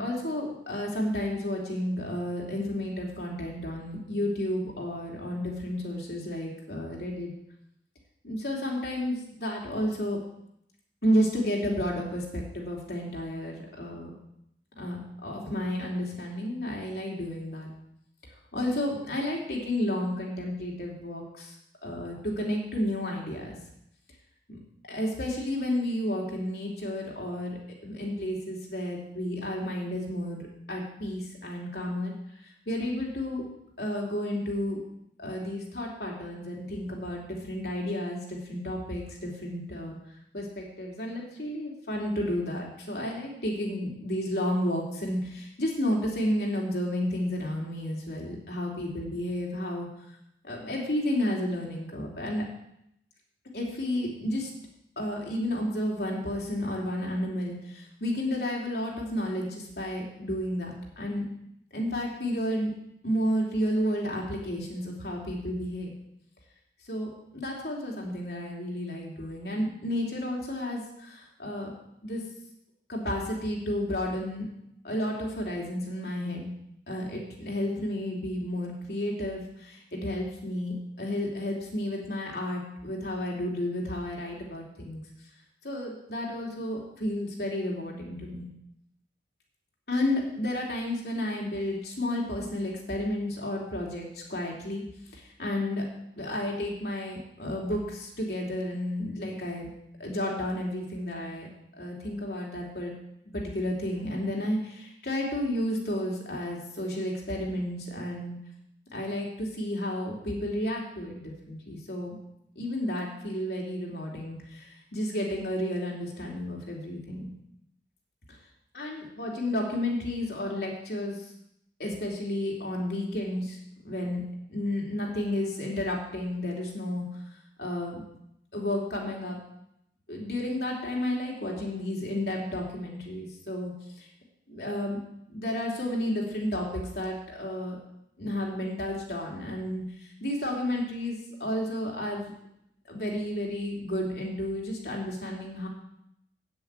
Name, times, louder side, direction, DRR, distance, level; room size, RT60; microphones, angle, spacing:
voice 1, 0.0-7.3 8.2-10.2 11.0-14.1 14.8-17.7 18.5-21.5 21.8-23.6 24.5-24.6 24.9-32.1 32.7-33.4 33.8-34.8 35.2-40.0 40.3-49.9 50.4-52.5 53.5-54.5 55.0-61.2 61.7-62.7 63.0-65.9 66.9-71.7 72.0-72.2 72.9-74.5 74.8-76.5 76.9-85.0 85.6-88.4 89.9-94.8 95.1-95.8 96.2-99.7 100.0-101.5 101.8-102.9 103.3-108.4 108.9-112.2 112.5-117.3 118.7-121.2 121.8-123.6 123.8-124.2 124.5-127.0 127.6-128.0 128.5-129.4 130.1-133.7 134.0-134.1 134.5-135.0 135.3-137.8 138.2-142.3 142.9-145.7, left 1 dB, 65° left, -2 dB, 3.3 m, -32 dB
9.4 x 8.1 x 8.4 m, 0.78 s
head